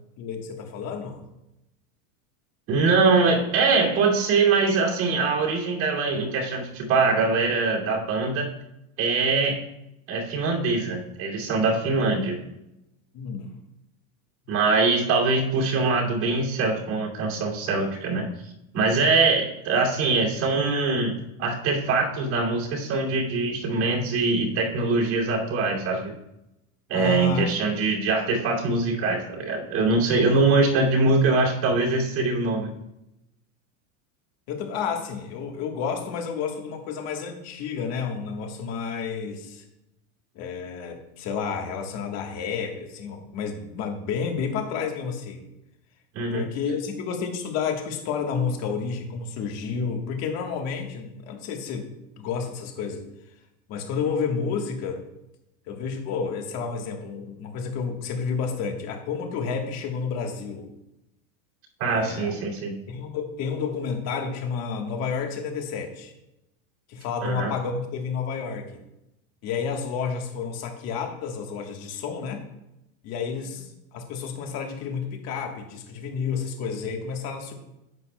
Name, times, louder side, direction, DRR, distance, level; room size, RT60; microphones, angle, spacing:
voice 1, 0.2-1.2 13.1-13.5 26.9-27.5 34.5-39.6 40.3-45.5 46.3-51.9 52.2-53.1 53.7-55.0 55.7-60.7 61.9-62.3 62.9-66.1 66.9-68.8 69.4-72.4 73.0-77.5, left 6 dB, 35° left, 3 dB, 1.4 m, -30 dB
voice 2, 2.7-8.5 9.0-9.6 10.1-12.4 14.5-18.3 18.7-21.1 21.4-26.1 26.9-32.7 46.1-46.4 61.8-62.7 67.2-67.5, right 3 dB, 45° right, -2 dB, 2.6 m, -23 dB
11.0 x 8.2 x 2.2 m, 0.89 s
supercardioid pair, 160°, 43 cm